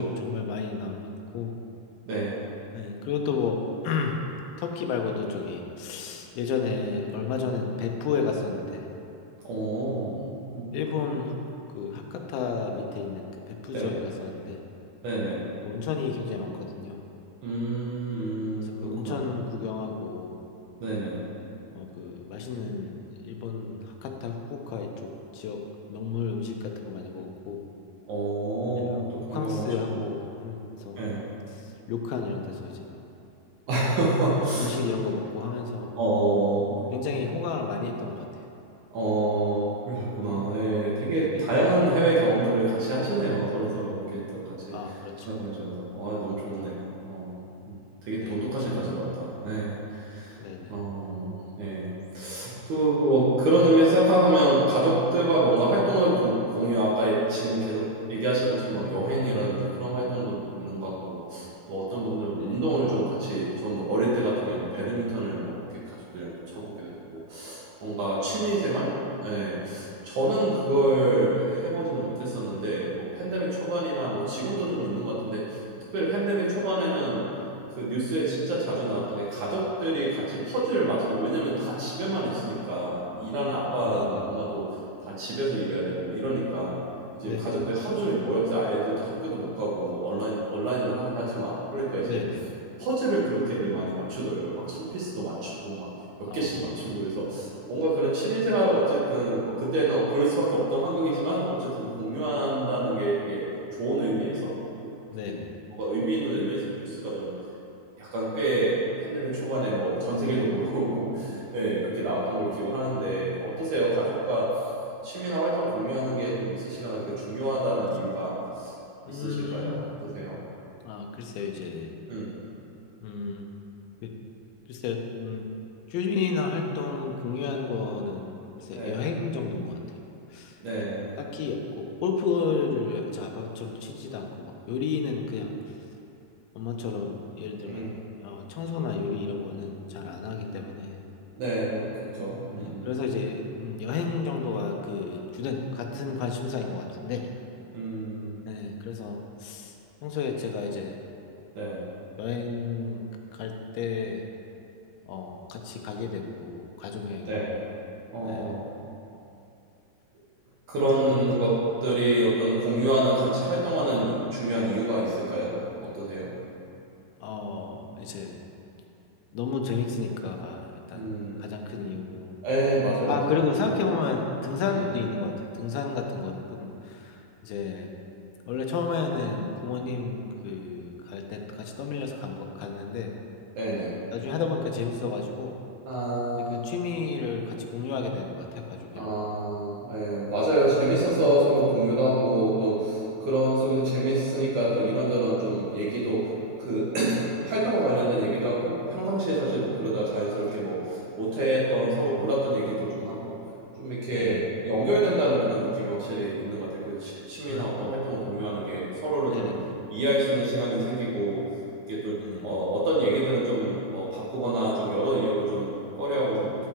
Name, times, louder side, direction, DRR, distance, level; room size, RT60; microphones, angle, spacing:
voice 1, 0.0-1.5 2.7-4.2 4.6-8.9 10.7-11.4 11.7-14.6 15.6-17.0 18.6-20.4 21.8-25.6 25.9-27.6 28.8-29.0 29.3-31.0 31.5-33.0 34.3-36.0 36.9-38.3 41.1-41.5 44.7-45.3 48.1-48.4 50.4-50.8 62.4-62.6 83.8-84.2 87.2-87.6 92.0-92.4 96.2-96.7 105.1-105.6 119.1-119.9 120.8-122.0 123.0-123.5 124.0-124.1 124.7-125.5 125.9-129.8 130.3-130.6 131.2-135.8 136.6-137.9 138.2-141.0 142.6-147.3 148.5-149.7 150.0-151.0 152.2-153.0 153.3-154.3 155.1-157.5 158.2-158.5 160.9-161.2 167.2-168.4 169.3-171.1 171.4-172.3 173.1-177.9 178.5-183.1 184.1-185.6 186.4-189.1 204.1-204.6 207.5-208.0 209.3-209.7 212.2-212.5, left 5 dB, 80° left, 2 dB, 2.4 m, -32 dB
voice 2, 2.1-2.4 9.4-10.2 10.5-10.7 13.7-13.9 15.0-15.4 17.4-19.3 20.8-21.2 28.1-29.7 31.0-31.2 33.7-34.7 36.0-36.8 38.9-45.0 45.3-47.4 47.7-50.4 50.7-51.9 52.1-65.6 65.9-68.9 69.2-75.6 75.9-77.3 77.7-84.7 85.0-86.8 87.2-92.2 92.8-95.9 96.2-103.4 103.7-104.5 104.8-104.9 105.7-107.3 108.0-114.5 115.0-118.7 119.1-119.8 120.1-120.4 122.1-122.3 128.7-129.0 130.6-131.1 137.7-137.9 141.4-142.9 147.7-148.4 151.6-151.8 157.3-157.5 158.1-158.6 160.7-166.3 170.9-171.4 172.4-173.2 174.7-174.9 183.6-183.9 185.9-186.6 188.9-203.4 203.8-209.5 209.9-211.4 211.9-216.7, right 1 dB, 65° right, -6 dB, 2.1 m, -27 dB
10.5 x 5.9 x 3.5 m, 2.8 s
omnidirectional pair, 4.7 m